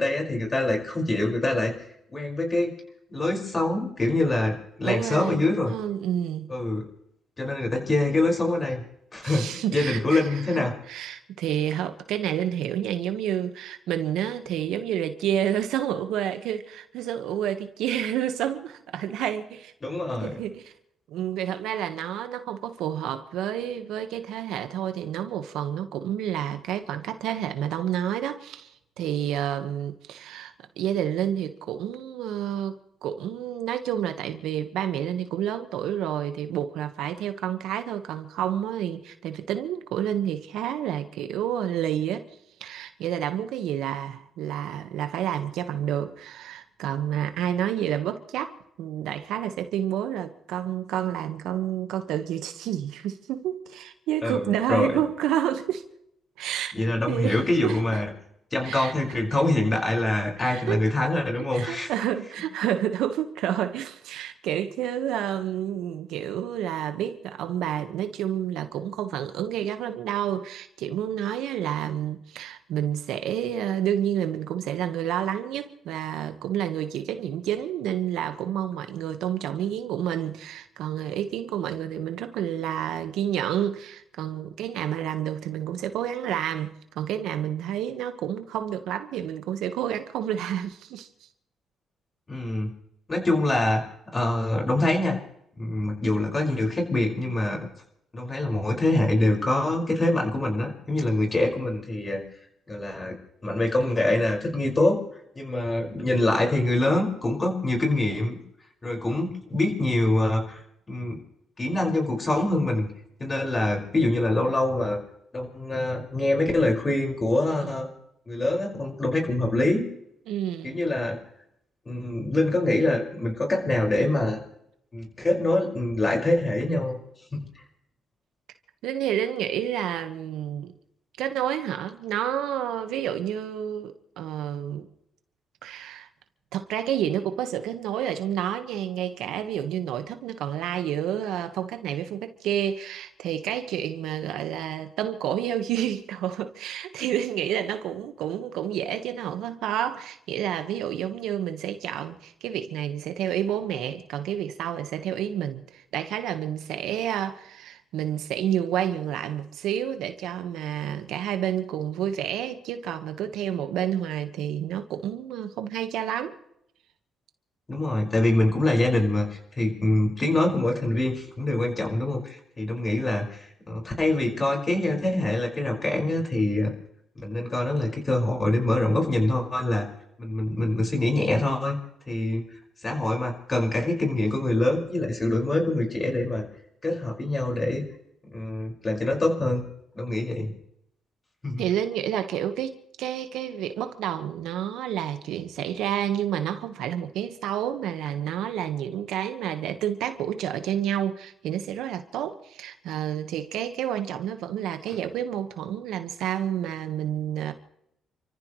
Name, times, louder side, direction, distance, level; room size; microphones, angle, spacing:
voice 1, 0.0-1.7 2.1-2.7 3.1-5.7 6.5-6.8 7.4-8.8 9.1-10.7 19.8-20.4 54.2-54.9 56.7-58.1 58.5-61.9 92.3-92.7 93.1-93.8 94.1-95.2 95.6-97.6 98.1-102.2 102.7-103.1 103.4-105.0 105.4-108.4 108.8-110.6 110.9-111.2 111.6-112.9 113.2-115.0 115.3-117.9 118.3-119.8 120.6-121.2 121.9-124.4 124.9-127.0 127.6-127.7 167.7-176.7 177.2-179.9 180.2-181.8 182.1-182.4 182.8-186.4 186.8-187.9 188.3-189.7 189.9-190.6 191.4-191.6, left 2 dB, 25° left, 5.5 m, -25 dB
voice 2, 4.8-6.5 9.2-19.7 20.2-20.7 21.1-28.7 29.0-32.7 33.0-42.3 42.6-55.8 56.4-56.7 57.1-57.8 58.6-58.9 59.3-59.4 60.4-60.9 61.5-91.1 117.6-117.8 120.3-120.8 128.8-130.7 131.2-134.9 135.6-136.1 136.5-166.4 191.6-207.5, right 10 dB, 85° right, 1.4 m, -29 dB
29.5 x 14.5 x 3.2 m
cardioid pair, 90°, 0 cm